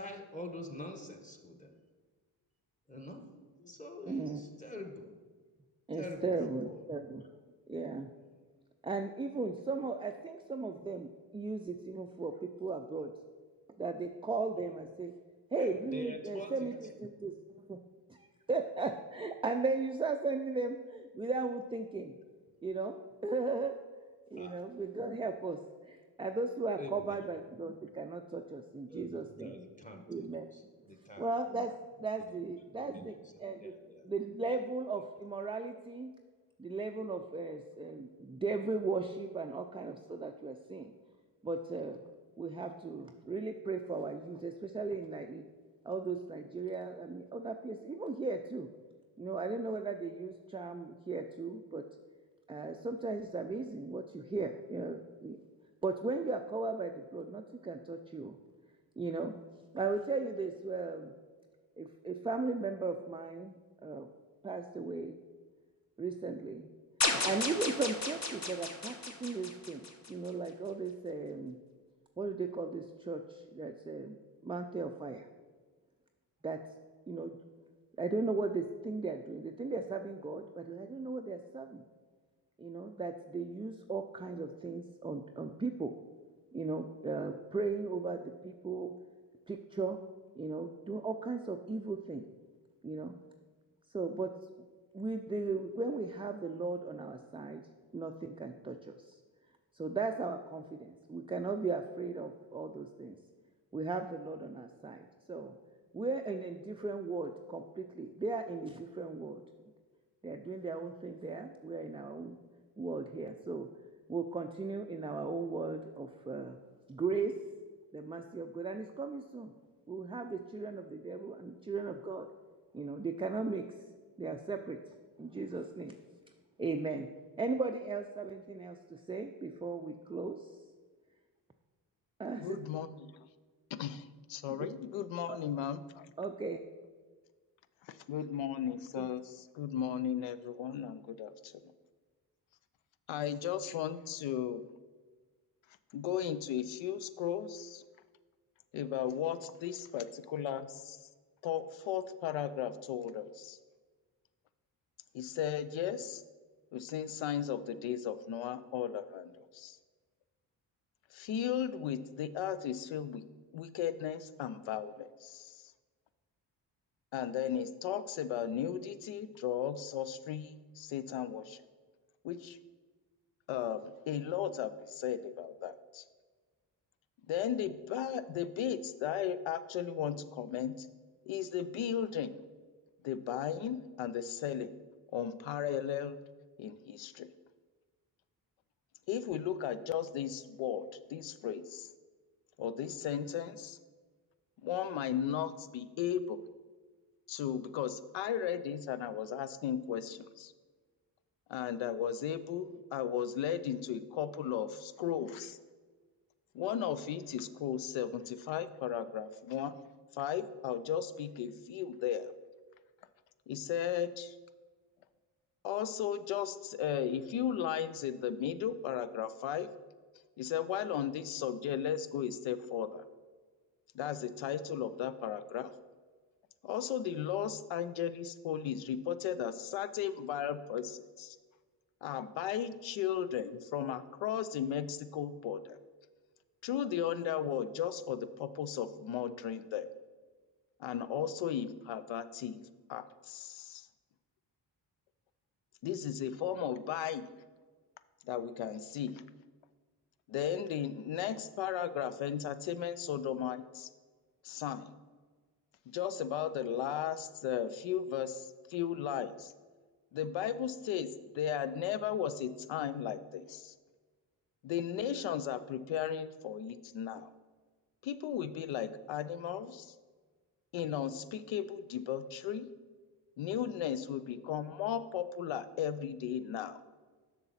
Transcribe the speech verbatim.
all those nonsense with them. You know, so Hmm. it's terrible, It's terrible terrible. It's for. terrible. Yeah. And even some of, I think some of them use it even for people abroad, that they call them and say, hey, bring They me, uh, export send me it. this, this, this. And then you start sending them without thinking, you know. You Ah, know, may God help us. And those who are covered by amen. the blood, they cannot touch us in Uh, Jesus' name. They can't touch Amen. us. They can't. Well, that's that's It's the the that's the meanings uh, of the, them. Yeah. the level of immorality, the level of uh, s- um, devil worship, and all kind of stuff that we are seeing. But uh, we have to really pray for our youth, especially in Ni- all those Nigeria, I mean, other places, even here too. You know, I don't know whether they use charm here too, but uh, sometimes it's amazing what you hear. You know, but when you are covered by the blood, nothing can touch you. You know, I will tell you this: um, if a family member of mine uh, passed away recently, and even some churches that are practicing these things, you know, like all this, um, what do they call this church? That's a Mountain of Fire. That, you know, I don't know what they think they are doing. They think they are serving God, but I don't know what they are serving. You know, that they use all kinds of things on, on people, you know, uh, praying over the people, picture, you know, doing all kinds of evil things, you know. So, but with the, when we have the Lord on our side, nothing can touch us. So that's our confidence. We cannot be afraid of all those things. We have the Lord on our side. So we're in a different world completely. They are in a different world. They are doing their own thing there. We are in our own world here. So we'll continue in our own world of uh, grace, the mercy of God. And it's coming soon. We will have the children of the devil and the children of God. You know, they cannot mix. They are separate. In Jesus' name. Amen. Anybody else have anything else to say before we close? Uh, Good morning. Sorry. Good morning, ma'am. Okay. Good morning, sirs. Good morning, everyone, and good afternoon. I just want to go into a few scrolls about what this particular s- thou- fourth paragraph told us. He said, yes, we've seen signs of the days of Noah all around us. Filled with, the earth is filled with wickedness and violence. And then it talks about nudity, drugs, sorcery, Satan worship, which um, a lot have been said about that. Then the, ba- the bit that I actually want to comment is the building, the buying and the selling, unparalleled in history. If we look at just this word, this phrase, or this sentence, one might not be able to, because I read it and I was asking questions. And I was able, I was led into a couple of scrolls. One of it is scroll seventy-five, paragraph one, five. I'll just pick a few there. He said, also just uh, a few lines in the middle, paragraph five. He said, while on this subject, let's go a step further. That's the title of that paragraph. Also, the Los Angeles police reported that certain vile persons are buying children from across the Mexico border through the underworld just for the purpose of murdering them and also in pervertive acts. This is a form of buying that we can see. Then the next paragraph, entertainment sodomites sign. Just about the last uh, few verse, few lines. The Bible states there never was a time like this. The nations are preparing for it now. People will be like animals in unspeakable debauchery. Newness will become more popular every day now.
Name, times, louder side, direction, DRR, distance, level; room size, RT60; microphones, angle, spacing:
voice 1, 0.0-1.7 2.9-5.1 6.0-6.3 6.6-6.8 15.6-16.7 24.4-24.6 26.8-27.2 28.9-30.2 30.5-31.3 32.3-32.4 32.7-33.1 33.6-34.1, left 1 dB, 15° left, 4 dB, 1.2 m, -46 dB
voice 2, 4.1-4.4 5.9-7.2 7.7-8.1 8.8-13.1 13.8-15.1 15.5-17.8 18.1-22.1 22.6-23.7 24.3-25.6 25.9-29.5 30.1-30.4 31.2-33.7 34.0-36.1 36.6-40.9 41.4-42.0 42.4-45.4 45.8-48.7 49.2-51.8 52.5-55.4 55.8-58.4 59.0-59.3 59.7-61.1 61.8-64.1 64.4-65.2 66.0-66.7 67.2-71.6 72.2-75.3 76.4-76.6 77.1-77.4 78.0-81.8 82.6-85.9 86.5-88.9 89.5-90.0 90.4-92.2 92.8-93.1 93.9-94.3 94.9-97.6 97.9-99.2 99.7-103.2 103.7-105.5 105.9-109.4 110.2-112.4 112.8-113.7 114.1-116.6 116.9-117.4 117.9-119.5 119.9-122.3 122.7-123.7 124.2-124.8 125.2-126.0 126.6-127.1 127.4-130.6 132.2-132.6 135.3-135.4 136.2-136.7 138.9-139.1, right 3 dB, 15° right, 5 dB, 0.3 m, -37 dB
sound 1, 67.0-70.3, left 3 dB, 35° left, 1.1 m, -34 dB
voice 3, 132.3-132.9 133.1-133.2 133.7-136.1 137.9-141.5 143.1-144.6 145.9-147.8 148.7-151.0 151.4-153.6 155.1-156.2 156.7-159.8 161.1-163.2 163.5-165.6 167.1-171.6 172.2-172.6 173.5-176.0 177.3-180.9 181.3-182.3 183.0-184.8 185.1-186.2 186.6-187.3 189.1-190.8 191.1-191.9 192.6-193.8 194.6-196.4 197.3-200.5 201.5-205.6 206.5-209.7 210.1-212.3 213.5-214.3 215.6-219.7 220.4-223.0 223.9-225.7 226.6-231.4 232.0-235.8 236.6-239.9 240.8-242.6 242.9-243.9 245.8-247.3 248.2-249.2 250.3-253.9 254.4-254.8 255.9-259.5 260.1-261.1 261.3-263.7 264.6-267.3 268.0-269.9 270.7-272.7 273.4-276.8, left 9 dB, 75° left, 14 dB, 0.5 m, -36 dB
6.8 x 6.0 x 4.1 m, 1.4 s
supercardioid pair, 50°, 46 cm